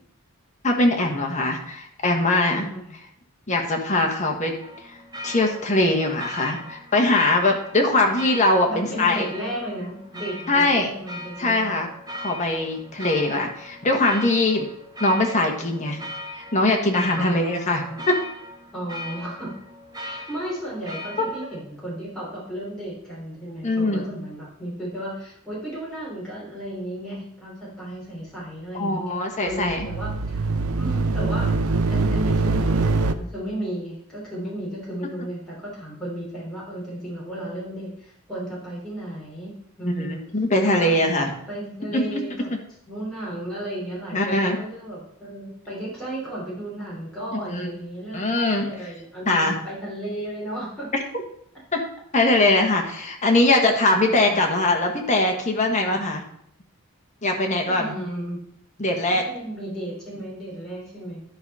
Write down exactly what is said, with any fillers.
ถ้าเป็นแอมเหรอคะแอมว่าอยากจะพาเขาไปเที่ยวทะเลดีกว่าค่ะไปหาแบบด้วยความที่เราอะเป็นสาย ใช่ใช่ค่ะขอไปทะเลดีกว่าด้วยความที่น้องเป็นสายกินไงน้องอยากกินอาหารทะเลค่ะอ๋อไม่ส่วนใหญ่ตอนที่พี่เห็นคนที่เขาแบบเริ่มเดทกันใช่ไหมอืเขาก็จะเหมืมอนแบบมีฟีลแค่ว่าโอ๊ยไปดูหนังกันอะไรอย่างงี้ไงตามสไตล์ใสๆอะไรอ๋ออย่างงี้ไงใส่เออใส่แต่ว่าอืมแต่ว่าอันอันนี้คือคือไม่มีไงก็คือไม่มีก็คือไม่รู้ไงแต่ก็ถามคนมีแฟนว่าเออจริงๆแล้วเวลาเริ่มเดทควรจะไปที่ไหนอือืมมไปทะเลอะค่ะไปทะเลแบบดูหนังอะไรอย่างเงี้ยหลายอ่คนเขาก็าเลือกแบบเออไปใกล้ๆก่อนไปดูหนังก่อนอะไรอย่างงี้เลืออืกมง่ายอะไรโอเคค่ะ ไปทะเลเลยเนาะ ไปทะเลเลยค่ะอันนี้อยากจะถามพี่แต่กลับนะคะแล้วพี่แต่คิดว่าไงบ้างคะอยากไปไหนอืก่อนมเดทแรกถ้ามีเดทใช่ไหมเดทแรกใช่ไหม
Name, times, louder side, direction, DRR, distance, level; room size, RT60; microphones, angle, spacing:
voice 1, 0.6-2.7 3.5-4.5 5.2-9.2 10.5-10.9 11.4-11.9 12.1-14.7 15.0-16.0 16.4-17.8 23.6-24.0 28.8-29.9 39.8-41.3 41.9-42.2 44.1-44.6 47.5-47.7 48.1-48.7 49.3-49.5 51.7-51.8 52.1-56.2 57.2-58.0 58.8-59.2, left 2 dB, 30° left, 2 dB, 1.4 m, -21 dB
sound 1, 4.6-21.6, left 1 dB, 15° right, 0.9 m, -39 dB
voice 2, 8.6-11.7 17.1-18.0 18.7-19.6 20.0-30.5 30.7-39.5 39.8-40.2 40.6-41.1 41.5-42.5 42.9-50.9 54.2-54.4 55.8-56.0 57.7-58.4 59.1-61.2, right 1 dB, 5° left, -7 dB, 3.5 m, -34 dB
sound 2, 29.5-33.1, right 3 dB, 75° right, 0.6 m, -23 dB
11.0 x 4.9 x 5.5 m, 0.71 s
head